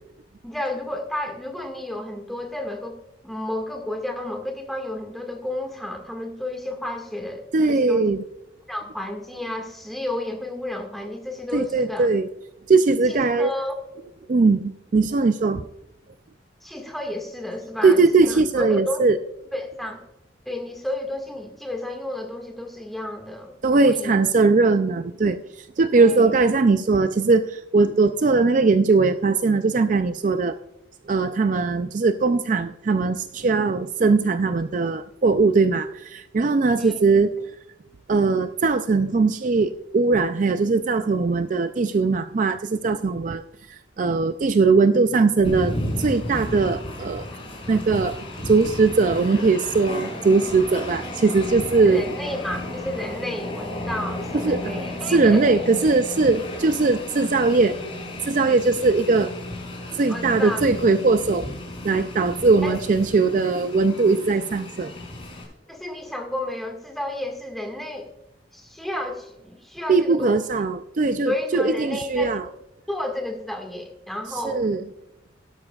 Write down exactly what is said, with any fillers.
你知道，如果大，如果你有很多在某个某个国家某个地方有很多的工厂，他们做一些化学的这些东西，对污染环境啊，石油也会污染环境，这些都对对是的。对，就其实汽车，刚才，嗯，你说你说，汽车也是的，是吧？对对对，汽车也所有东西是基本上，对你所有东西，你基本上用的东西都是一样的，都会不会产生热能，对。就比如说刚才对，像你说的，其实我我做的那个研究，我也发现了，就像刚才你说的，呃，他们就是工厂，他们需要生产他们的货物，对吗？然后呢，其对，实呃，造成空气污染，还有就是造成我们的地球暖化，就是造成我们呃地球的温度上升的最大的呃那个主使者，我们可以说主使者吧，其实就是人类嘛，就是人类，我知道是就是呃人类，因为人，是人类，可是是就是制造业，制造业就是一个最我知道，大的罪魁祸首，来导致我们但全球的温度一直在上升。但是你想过没有，制造业是人类需要去需要这个必不可东西，少，对，就所以说就一定人类在需要，做这个制造业，然后是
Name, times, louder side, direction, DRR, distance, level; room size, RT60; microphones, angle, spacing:
voice 1, 0.4-8.1 8.7-12.1 13.1-13.8 16.6-19.0 19.5-20.0 20.5-24.2 26.0-26.3 36.8-36.9 51.8-55.5 60.1-60.6 62.6-62.8 65.7-68.1 68.5-70.4 71.3-72.3 72.9-74.6, left 1 dB, ahead, 2 dB, 1.8 m, -31 dB
voice 2, 7.5-8.2 11.5-12.3 12.7-13.5 14.3-15.7 17.8-19.2 23.6-30.5 31.1-37.3 38.1-47.3 47.7-48.2 48.4-52.0 54.3-54.7 55.1-57.8 58.2-59.3 60.0-61.5 61.8-64.9 69.9-72.5 74.3-74.8, right 3 dB, 40° right, 10 dB, 0.4 m, -20 dB
Train, 45.4-65.4, left 1 dB, 30° left, 5.2 m, -33 dB
17.0 x 12.5 x 2.4 m, 0.92 s
head